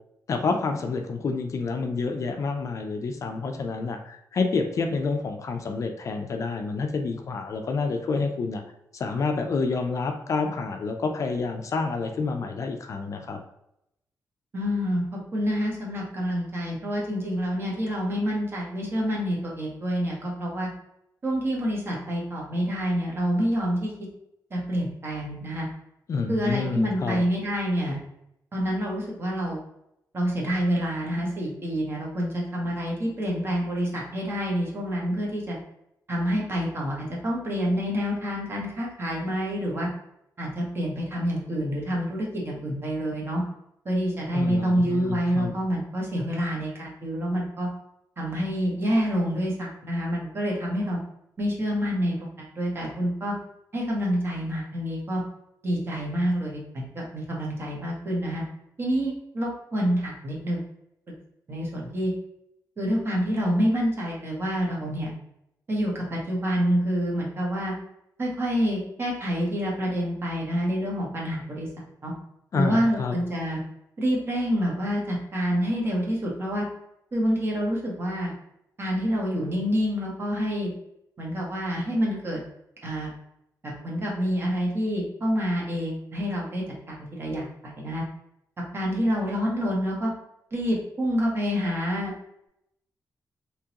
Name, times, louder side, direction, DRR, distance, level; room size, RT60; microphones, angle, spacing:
voice 1, 0.3-8.6 8.9-13.4 26.1-27.2 44.3-45.5 72.5-73.2, left 4 dB, 50° left, 5 dB, 0.4 m, -28 dB
voice 2, 14.5-20.7 21.2-23.9 24.5-25.7 26.3-28.0 28.5-29.6 30.1-35.6 36.1-39.9 40.4-43.4 43.8-47.7 48.2-51.0 51.4-53.3 53.7-55.2 55.6-58.4 58.8-60.6 61.5-62.1 62.8-65.1 65.7-67.7 68.2-72.1 72.5-73.6 74.0-76.7 77.1-78.3 78.8-80.7 81.2-82.4 82.8-83.1 83.6-88.0 88.7-90.1 90.5-92.1, equal, 35° right, -2 dB, 1.1 m, -27 dB
3.6 x 2.9 x 2.9 m, 0.79 s
wide cardioid pair, 135°, 7 cm